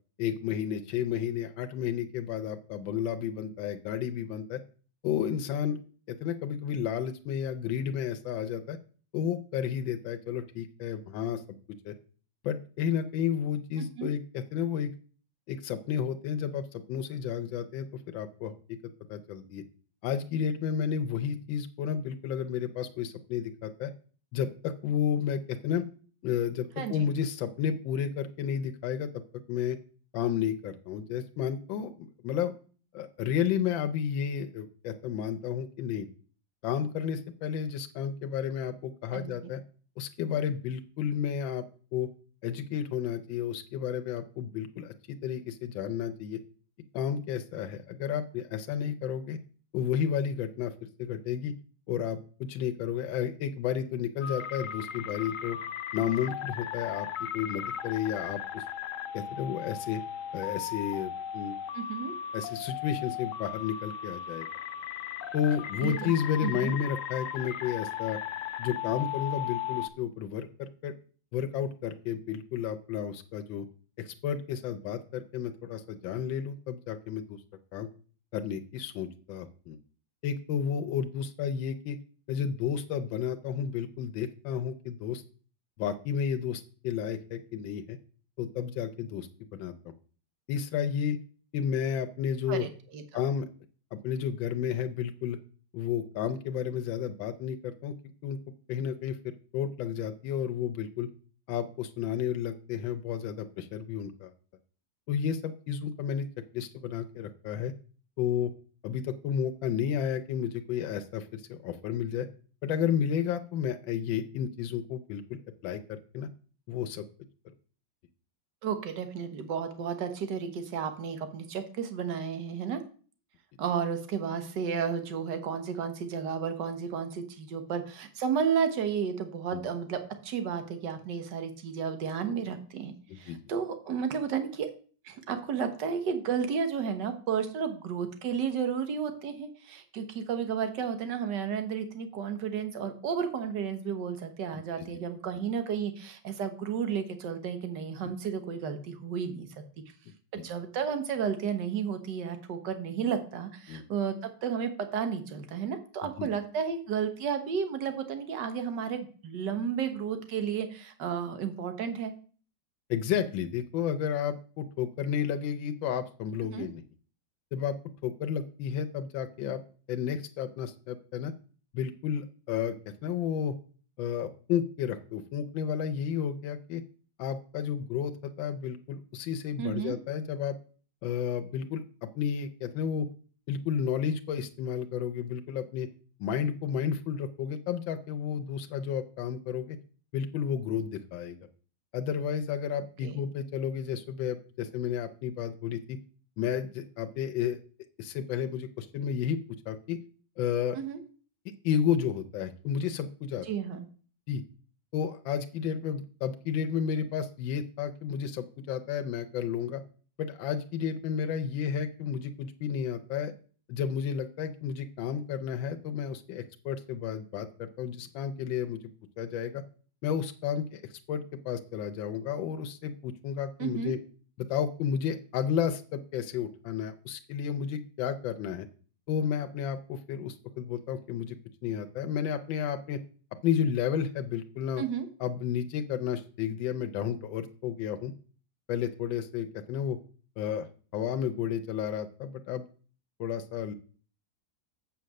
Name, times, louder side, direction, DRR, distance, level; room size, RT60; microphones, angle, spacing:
voice 1, 0.2-4.6 5.0-5.8 6.1-8.8 9.1-11.4 11.8-11.9 12.4-14.9 15.5-18.8 19.1-19.6 20.0-23.9 24.3-25.9 26.2-29.2 29.5-29.8 30.1-32.5 32.9-36.1 36.6-39.6 40.0-41.6 41.9-42.1 42.4-46.4 46.9-49.4 49.7-51.5 51.9-55.6 55.9-57.1 57.3-58.6 59.1-60.0 60.3-61.6 62.3-64.5 65.3-68.2 68.6-70.9 71.3-73.7 74.0-77.4 77.7-77.9 78.3-79.8 80.2-82.0 82.3-85.2 85.8-88.0 88.4-89.9 90.5-91.2 91.5-92.7 93.1-93.5 93.9-95.4 95.7-97.9 98.2-98.4 98.7-101.1 101.5-104.3 105.1-106.3 106.5-107.7 108.2-108.5 108.8-112.3 112.6-116.3 116.7-117.1 129.5-129.6 133.1-133.4 144.5-144.9 148.0-148.1 150.3-150.4 153.7-153.8 156.0-156.3 162.9-166.8 167.5-167.8 168.0-169.6 169.9-171.3 171.7-172.7 173.0-173.6 174.0-176.8 177.2-180.6 181.0-183.1 183.5-185.9 186.2-189.8 190.1-191.4 191.9-196.0 196.4-197.6 198.0-199.4 199.7-200.0 200.4-200.8 201.4-203.5 204.3-204.4 204.9-209.8 210.2-213.3 213.7-218.8 219.2-219.6 220.0-224.0 224.4-228.7 229.1-231.4 231.6-233.0 233.4-234.8 235.2-238.1 238.7-240.0 240.4-240.7 240.9-242.6 243.2-243.7, left 8 dB, 85° left, 6 dB, 1.4 m, -32 dB
voice 2, 13.8-14.1 26.8-27.1 39.1-39.5 61.7-62.1 65.8-66.1 66.4-66.7 92.5-93.0 118.6-122.8 123.6-134.7 135.0-149.5 150.3-154.1 154.4-162.1 166.5-166.7 179.6-180.0 193.0-193.2 200.7-201.0 203.5-203.8 223.6-223.9 234.8-235.1, right 7 dB, 65° right, 8 dB, 1.7 m, -32 dB
sound 1, 54.2-69.9, left 10 dB, 65° left, 0.8 m, -37 dB
7.7 x 5.8 x 6.3 m, 0.41 s
omnidirectional pair, 2.0 m